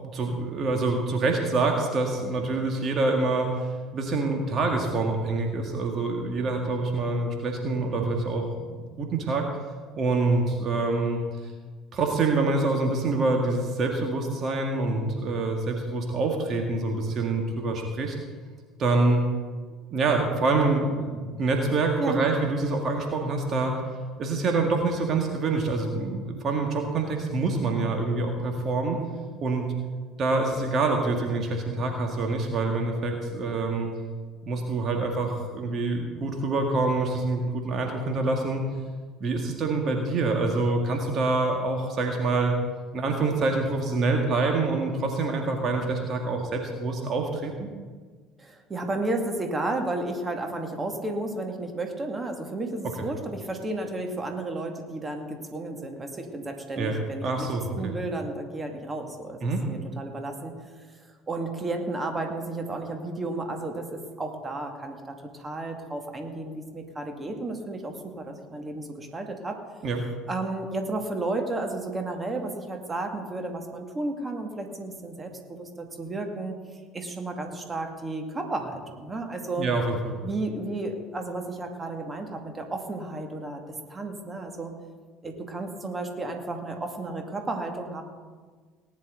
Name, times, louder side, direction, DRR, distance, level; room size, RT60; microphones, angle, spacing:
voice 1, 0.1-9.4 9.9-11.2 11.9-18.2 18.8-19.2 19.9-23.8 24.2-29.0 29.4-29.7 30.2-33.9 34.4-38.6 39.2-42.5 42.9-47.7 56.8-57.9 59.4-59.7 69.8-70.0 79.6-80.2, right 3 dB, 45° right, 2 dB, 1.9 m, -26 dB
voice 2, 48.4-69.6 70.3-76.6 76.9-79.7 80.2-83.6 83.9-84.7 85.2-88.0, right 2 dB, 25° right, 4 dB, 2.2 m, -33 dB
19.0 x 10.5 x 3.9 m, 1.5 s
hypercardioid pair, 65°, 0 cm